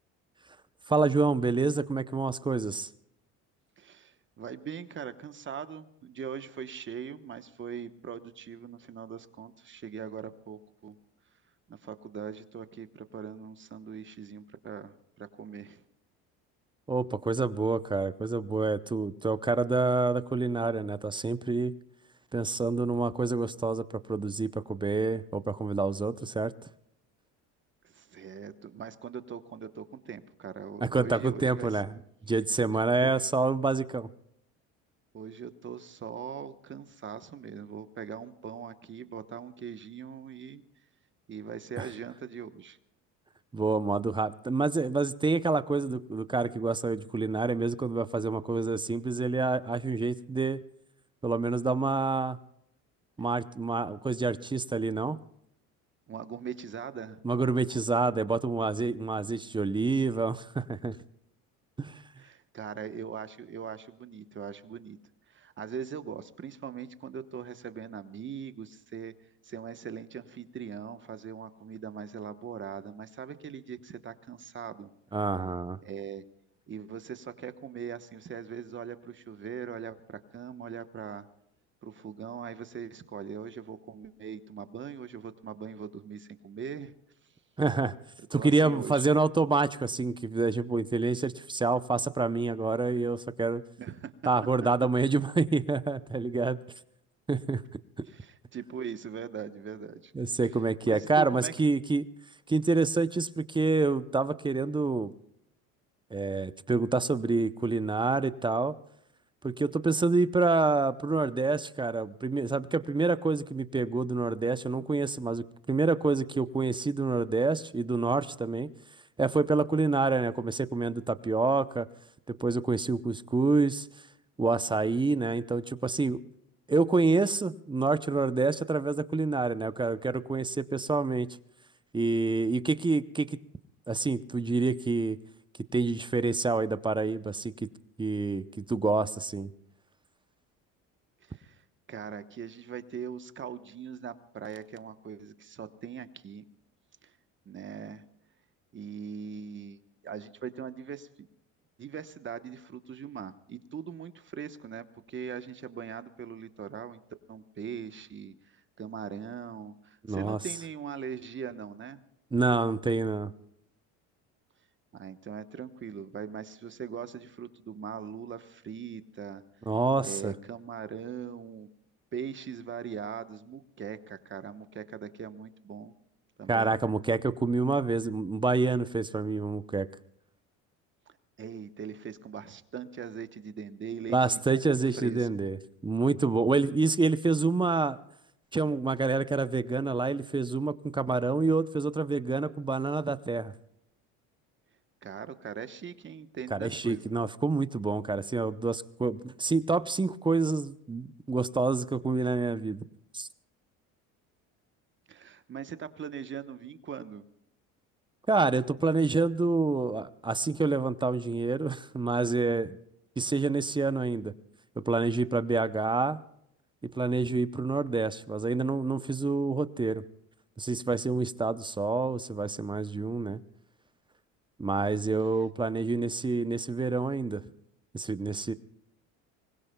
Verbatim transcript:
Fala, João, beleza? Como é que vão as coisas? Vai bem, cara, cansado. O dia hoje foi cheio, mas foi produtivo no final das contas. Cheguei agora há pouco na faculdade, estou aqui preparando um sanduíchezinho para para comer. Opa, coisa boa, cara, coisa boa. É, tu, tu é o cara da, da culinária, né? Tá sempre pensando numa coisa gostosa pra produzir, pra comer ou pra convidar os outros, certo? Certo, mas quando eu tô, quando eu tô com tempo, cara, Mas ho- quando tá hoje, com hoje vai tempo, ser, né? Dia de semana é ho- só o basicão. hoje eu tô só cansaço mesmo. Vou pegar um pão aqui, botar um queijinho e, e vai ser a janta de hoje. Boa, modo rápido. Mas, é- mas tem aquela coisa do, do cara que gosta de culinária, mesmo quando vai fazer uma coisa simples, ele a- acha um jeito de, pelo menos, dar uma, uma, art- uma coisa de artista ali, não? Uma gourmetizada? Uma gourmetizada, aí bota um azeite, um azeite de oliva. Cara, eu acho, eu acho bonito, eu acho bonito. Às vezes eu gosto, principalmente quando eu estou recebendo amigos, ser, ser um excelente anfitrião, fazer uma comida mais elaborada. Mas sabe aquele dia que você está cansado, Aham. é, e você só quer comer assim? Você às vezes olha para o chuveiro, olha para a cama, olha para o fogão, aí você escolhe: hoje eu vou comer e tomar banho, hoje eu vou tomar banho e vou dormir sem comer. Eu Tu estou assim queria fazer no hoje. automático, assim, que fizer, tipo, inteligência artificial, faça pra mim agora e eu só quero estar acordado amanhã de manhã, tá ligado? Tipo isso, verdade, verdade. Eu sei como é que é. Mas e tu, Cara, como mas é que. que, que, que interessante isso, porque eu tava querendo é, te perguntar sobre culinária e tal, porque eu tô pensando em ir para pro Nordeste, cara. Prime- Sabe que a primeira coisa que me pegou do Nordeste, eu não conheço, mas a primeira coisa que eu conheci do Nordeste e do Norte também, é, foi pela culinária, né? Eu comecei comendo tapioca, depois eu conheci o cuscuz, o açaí, né? Então, tipo assim, eu conheço Norte e Nordeste através da culinária, né? Eu quero, eu quero conhecer pessoalmente. E, e o que que, que que, assim, tu diria que, que tem de diferencial aí da Paraíba, assim, que, que, que tu gosta, assim? Cara, aqui a gente vai ter os caldinhos na praia, que é uma coisa que só tem aqui, né? E a gente vai ter uma diversi- diversidade de frutos do mar. E tudo muito fresco, né? Porque a gente é banhado pelo litoral, então peixe, camarão. Você não tem Nossa. nenhuma alergia, não, né? Não, não tem, não. Ah, então é tranquilo. Vai, mas se você gosta de fruto do mar, lula frita, é, Nossa. camarão, peixes variados, muqueca, cara. A muqueca daqui é muito bom Caraca, também. moqueca eu comi uma vez. Um baiano fez pra mim uma moqueca. Eita, ele fez com bastante azeite de dendê e leite de Bastante coco azeite de fresco. dendê. Muito bom. Ele, isso, ele fez uma. Tinha uma galera que era vegana lá, ele fez uma com camarão e outro fez outra vegana com banana da terra. Cara, o cara é chique, hein? Entende Cara, é das chique. coisas. Não, ficou muito bom, cara. Assim, ó, duas, co- sim, top cinco coisas gostosas que eu comi na minha vida. Mas você tá planejando vir quando? Cara, eu tô planejando a- assim que eu levantar o dinheiro, mas é que seja nesse ano ainda. Eu planejo ir para B H e planejo ir para o Nordeste, mas ainda não, não fiz o roteiro. Não sei se vai ser um estado só ou se vai ser mais de um, né? Mas eu planejo ir nesse, nesse verão ainda. Nesse, nesse...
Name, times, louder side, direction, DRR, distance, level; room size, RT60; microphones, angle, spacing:
voice 1, 0.9-2.9 16.9-21.7 22.3-26.5 30.8-31.9 32.3-34.1 41.8-41.9 43.5-50.6 51.2-52.4 53.2-55.2 57.2-61.0 61.8-62.0 75.1-75.8 87.6-87.9 88.3-93.6 94.3-96.6 97.3-97.6 100.1-102.1 102.5-105.1 106.1-108.7 109.4-118.7 119.2-121.9 122.3-123.9 124.4-126.2 126.7-131.4 131.9-133.3 133.9-135.2 135.7-137.7 138.0-139.5 160.1-160.4 162.3-163.3 169.7-170.3 176.5-179.9 184.1-185.6 185.8-188.0 188.5-193.5 196.5-202.8 203.1-203.3 208.3-212.8 213.2-214.3 214.8-216.2 216.8-220.0 220.6-223.4 224.6-227.4 227.9-228.5, right 3 dB, 15° right, 14 dB, 0.7 m, -27 dB
voice 2, 3.8-10.9 11.7-15.8 27.8-31.7 32.7-33.1 35.1-40.6 41.3-42.8 56.1-57.2 62.2-65.0 65.3-69.1 69.4-74.9 75.8-76.2 76.7-81.3 81.8-86.9 88.4-89.0 93.8-94.1 98.1-100.1 100.8-101.5 141.2-141.6 141.9-146.5 147.0-147.1 147.5-148.0 148.7-149.8 150.0-151.3 151.8-157.0 157.3-158.3 158.8-162.0 164.9-169.4 170.0-171.7 172.1-175.9 176.4-176.8 181.4-185.5 195.0-197.1 205.1-207.2, right 7 dB, 35° right, 11 dB, 1.1 m, -41 dB
24.5 x 21.0 x 2.3 m, 0.77 s
supercardioid pair, 90°, 34 cm